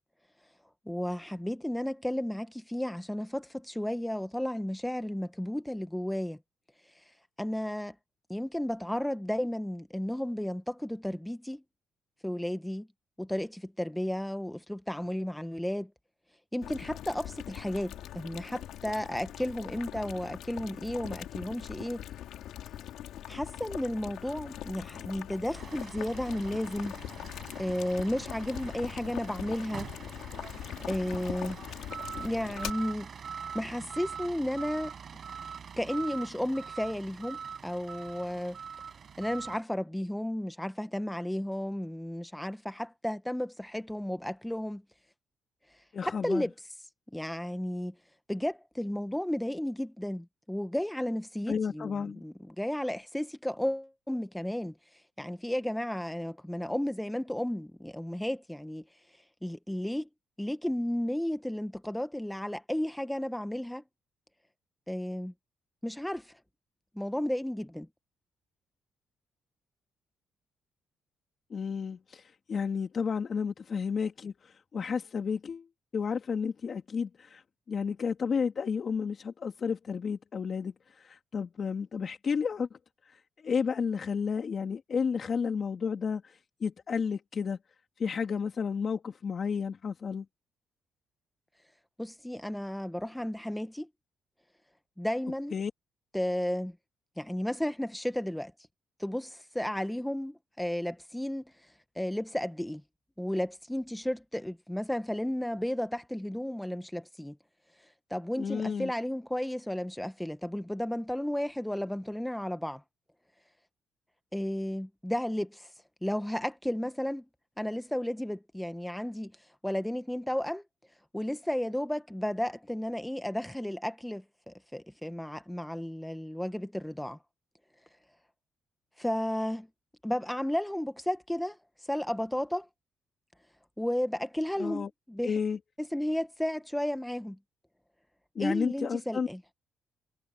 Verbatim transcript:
وحبيت إن أنا أتكلم معاكِ فيه عشان أفضفض شوية وأطلّع المشاعر المكبوتة اللي جوايا. أنا يمكن باتعرّض دايمًا إنهم بينتقدوا تربيتي في ولادي وطريقتي في التربية وأسلوب تعاملي مع الولاد، يمكن حتى أبسط الحاجات، إن حتى أأكّلهم إمتى وأأكّلهم إيه وما أأكّلهمش إيه. حاسة إن الموضوع يعني تدخُّل زيادة عن اللازم، آآ مش عاجبهم أي حاجة أنا باعملها. آآ يعني محسّسني إن أنا كإني مش أم كفاية ليهم، أو إن أنا مش عارفة أربيهم، مش عارفة أهتم عليهم، مش عارفة حتى أهتم بصحتهم وبأكلهم، يا حتى خبر! اللبس. يعني بجد الموضوع مضايقني جدًا، وجاي على أيوه نفسيتي، طبعًا. وجاي على إحساسي كأم كمان. يعني في إيه يا جماعة، أنا ك ما أنا أم زي ما أنتم أم يا أمهات يعني. ل ليه ليه كمية الانتقادات اللي على أي حاجة أنا باعملها؟ آآ مش عارفة، الموضوع مضايقني جدًا. إمم. يعني طبعًا أنا متفهّماكِ وحاسة بيكِ وعارفة إن أنتِ أكيد يعني كطبيعة أي أم مش هتقصّري في تربية أولادِك. طب آمم، طب احكي لي أكتر، إيه بقى اللي خلّاه يعني إيه اللي خلّى الموضوع ده يتقال لِك كده؟ في حاجة مثلًا موقف معيّن حصل؟ بُصّي، أنا باروح عند حماتي دايمًا، أوكي. ت يعني مثلًا إحنا في الشتا دلوقتي، تبُص عليهم آآ لابسين آآ لبس قد إيه، ولابسين تيشيرت مثلًا فانلة بيضا تحت الهدوم والّا مش لابسين. طب وأنتِ إمم. مقفّلة عليهم كويس والّا مش مقفّلة؟ طب والب ده بنطلون واحد والّا بنطلونين على بعض؟ آآ ده اللبس. لو هأكّل مثلًا، أنا لسه ولادي بت يعني عندي ولدين اتنين توأم، ولسه يا دوبك بدأت إن أنا إيه، أدخّل الأكل في في في مع مع ال ال وجبة الرضاعة. فبابقى عاملة لهم بوكسات كده سلقة بطاطا، وبأكّلها لهم، آه. أوكي. بحيث إن هي تساعد شوية معاهم. إيه يعني اللي أنتِ أنتِ أصلًا سلقاه؟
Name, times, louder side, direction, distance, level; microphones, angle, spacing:
voice 1, 0.8-6.4 7.4-7.9 8.3-11.6 12.2-12.9 13.2-15.9 16.5-22.1 23.3-26.9 27.6-29.9 30.9-31.6 32.2-33.1 33.5-34.9 35.8-38.6 39.2-44.8 46.0-46.5 47.1-47.9 48.3-54.7 55.2-58.8 59.4-60.1 60.4-63.8 64.9-65.3 65.8-66.3 66.9-67.9 92.0-93.9 95.0-95.6 96.1-96.8 97.2-98.5 99.0-101.5 101.9-102.8 103.2-107.4 108.1-112.8 114.3-115.7 116.0-117.3 117.6-119.3 119.6-120.6 121.1-127.2 129.0-129.7 130.0-131.6 131.9-132.7 133.8-135.4 135.8-137.4 138.4-139.4, left 1 dB, 5° left, 1.5 m, -33 dB
Boiling, 16.6-32.7, left 12 dB, 80° left, 3.6 m, -42 dB
sound 1, 25.6-39.6, right 7 dB, 50° right, 7.1 m, -44 dB
voice 2, 45.9-46.5 51.5-52.2 71.5-72.2 72.5-75.7 75.9-77.4 77.7-82.7 83.4-87.6 88.0-90.2 95.5-95.7 108.4-108.9 134.6-134.9 135.2-135.6 138.3-139.3, left 6 dB, 45° left, 2.7 m, -32 dB
cardioid pair, 90°, 0 cm